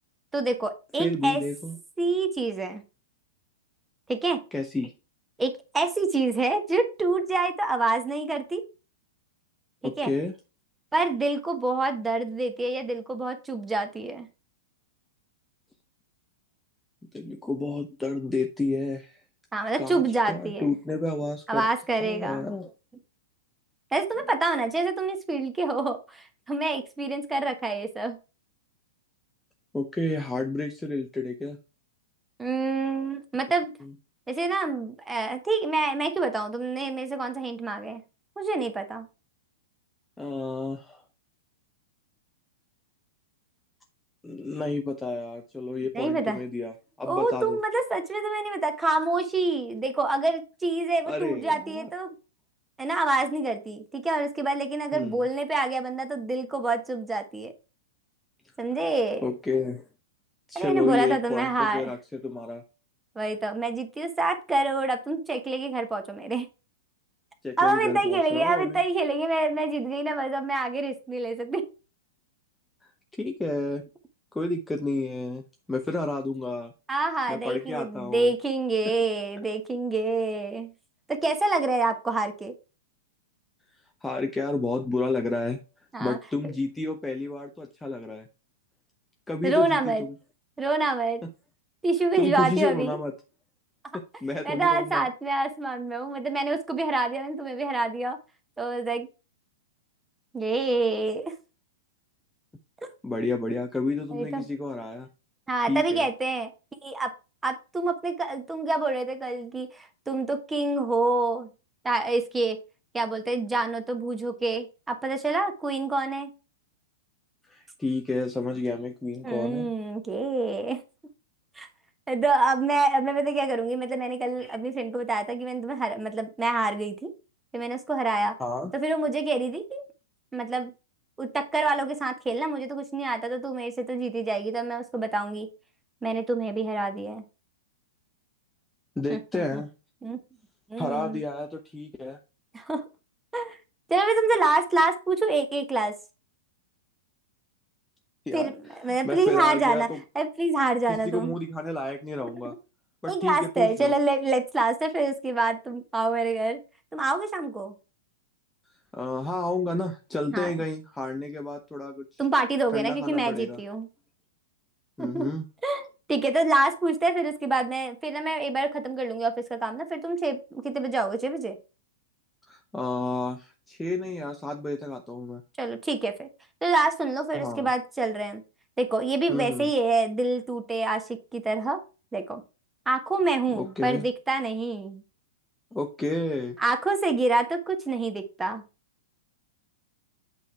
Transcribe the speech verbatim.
तो देखो, फिर एक भी देखो। ऐसी चीज है, ठीक है, कैसी? एक ऐसी चीज है जो टूट जाए तो आवाज नहीं करती, ठीक है, ओके। पर दिल को बहुत दर्द देती है या दिल को बहुत चुभ जाती है। दिल को बहुत दर्द देती है। हाँ मतलब चुभ कांच क्या जाती है, टूटने पे आवाज आवाज करता करेगा। है? ऐसे तुम्हें पता होना चाहिए, जैसे तुम इस फील्ड के हो, तुम्हें एक्सपीरियंस कर रखा है ये सब। ओके, हार्ट ब्रेक से रिलेटेड है क्या? हम्म, मतलब हम्म, जैसे ना, अ, ठीक, मैं मैं क्यों बताऊं, तुमने मेरे से कौन सा हिंट मांगे है? मुझे नहीं पता। आ, नहीं पता यार, चलो ये नहीं पॉइंट पता। तुम्हें दिया, अब ओ बता तुम दो। मतलब सच में तुम्हें नहीं पता? खामोशी। देखो, अगर चीज है वो अरे टूट जाती है यार। तो है ना, आवाज नहीं करती, ठीक है, और उसके बाद लेकिन अगर हम्म। बोलने पे आ गया बंदा तो दिल को बहुत चुभ जाती है, समझे? ओके, अरे मैंने चलो बोला ये था एक तुम्हें पॉइंट तो हार। फिर अक्षय तुम्हारा। वही तो, मैं जीती हूँ सात करोड़। अब तुम चेक लेके घर पहुंचो मेरे। चेक अब हम लेके घर इतना ही पहुंच खेलेंगे, रहा अब हूँ इतना मैं। ही खेलेंगे, मैं मैं जीत गई ना, बस अब मैं आगे रिस्क नहीं ले सकती। ठीक है, कोई दिक्कत नहीं है, मैं फिर हरा दूंगा। हाँ हाँ, मैं पढ़ के देखेंगे आता हूँ। देखेंगे देखेंगे। तो कैसा लग रहा है आपको हार के? हार के यार बहुत बुरा लग रहा है, हाँ, बट तुम जीती हो पहली बार तो अच्छा लग रहा है। कभी तो रोना जीती मत, तुम। रोना मत, टिश्यू तुम खुशी भिजवाती से हूँ अभी। रोना मत। मैं मैं तो थोड़ी आज रोऊंगा। सातवें आसमान में हूँ, मतलब मैंने उसको भी हरा दिया, मैंने तुम्हें भी हरा दिया, तो लाइक ये बढ़िया बढ़िया, कभी तो वही तुमने तो। किसी को हराया। हाँ, ठीक तभी है। कहते हैं कि अब अब तुम अपने क- तुम क्या बोल रहे थे कल की, तुम तो किंग हो ता- इसके, क्या बोलते हैं, जानो तो बूझो के। अब पता चला क्वीन कौन है। ठीक है, समझ गया मैं क्वीन कौन है। हम्म के तो अब मैं अब मैं पता क्या करूंगी, मतलब मैंने कल अपनी फ्रेंड को बताया था कि मैंने तुम्हें हर मतलब मैं हार गई थी, फिर मैंने उसको हराया, हाँ। तो फिर वो मुझे कह रही थी कि मतलब उ- टक्कर वालों के साथ खेलना, मुझे तो कुछ नहीं आता, तो तू मेरे से तो जीती जाएगी, तो मैं उसको बताऊंगी मैंने तुम्हें भी हरा दिया है। देखते हैं। हरा हम्म। दिया है तो ठीक है। चलो मैं तुमसे लास्ट लास्ट पूछूं, एक एक लास्ट, फिर यार मैं प्लीज फिर हार हार गया जाना, तो प्लीज हार जाना किसी को तुम। मुंह दिखाने लायक नहीं रहूंगा, पर एक ठीक है, लास्ट है, पूछ लो। चलो ले, लेट्स लास्ट है, फिर उसके बाद तुम आओ मेरे घर। तुम आओगे शाम को? आ, हाँ आऊंगा ना, चलते हैं हाँ, कहीं, हारने के बाद थोड़ा कुछ तुम पार्टी दोगे ना, ठंडा क्योंकि खाना मैं पड़ेगा। जीती हूँ। हम्म। ठीक है, तो लास्ट पूछते हैं, फिर उसके बाद में फिर ना मैं एक बार खत्म कर लूंगी ऑफिस का काम ना, फिर तुम छः कितने बजे आओगे? छह बजे? आ, छः नहीं यार, सात बजे तक आता हूँ मैं। चलो ठीक है फिर, तो लास्ट सुन लो, फिर उसके हाँ। बाद चल रहे हैं। देखो, ये भी वैसे हम्म। ही है, दिल टूटे आशिक की तरह। देखो, आंखों में हूं ओके। पर दिखता नहीं, ओके। आंखों से गिरा तो कुछ नहीं दिखता।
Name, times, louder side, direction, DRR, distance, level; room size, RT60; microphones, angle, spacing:
voice 1, 0.3-1.4 2.0-2.8 4.1-4.4 5.4-8.6 9.8-10.1 10.9-14.3 19.5-20.7 21.5-22.5 23.9-28.2 32.4-33.7 34.3-38.0 38.4-39.1 45.9-46.4 47.1-52.1 52.8-57.5 58.6-59.3 60.5-61.9 63.1-66.5 67.6-71.6 76.9-80.7 81.1-82.5 85.9-86.2 89.4-90.0 90.6-91.2 91.8-93.0 94.4-98.2 98.6-99.1 100.3-101.3 104.1-104.5 105.5-106.5 106.8-107.1 107.4-111.5 111.8-112.6 112.9-116.3 119.2-120.8 121.6-121.7 122.1-127.1 127.5-128.3 128.7-129.8 130.3-130.7 131.2-135.5 136.0-137.2 139.1-139.6 140.0-140.2 140.7-141.2 142.5-142.8 143.3-143.6 143.9-145.9 148.3-149.9 150.1-151.3 152.2-152.5 153.1-156.6 156.9-157.7 160.3-160.5 162.2-163.9 165.0-165.3 165.6-171.6 175.6-176.3 176.6-178.4 178.8-181.8 182.1-182.4 182.9-185.0 186.6-188.6, right 3 dB, 10° right, 7 dB, 1.3 m, -27 dB
voice 2, 1.0-1.8 4.5-4.9 9.8-10.3 17.1-19.2 19.8-21.6 22.0-22.7 29.7-31.6 33.8-33.9 40.2-41.0 44.2-47.6 51.1-51.9 54.9-55.2 59.2-59.8 60.5-62.6 67.4-68.8 73.2-73.8 74.3-75.4 75.7-76.7 77.3-78.3 84.0-85.6 86.0-88.3 89.3-90.2 91.2-91.3 92.2-93.1 93.9-95.1 103.0-105.1 105.7-106.0 117.5-119.7 124.4-124.6 128.4-128.7 139.0-139.7 140.8-142.2 148.3-148.5 148.9-150.0 150.9-152.5 153.0-153.9 158.9-162.0 162.7-163.6 165.0-165.4 172.5-175.4 177.3-177.7 179.3-179.7 183.5-184.0 185.7-186.6, left 2 dB, 5° left, 3 dB, 0.8 m, -30 dB
8.3 x 4.2 x 4.7 m, 0.31 s
figure-of-eight pair, 100°, 0 cm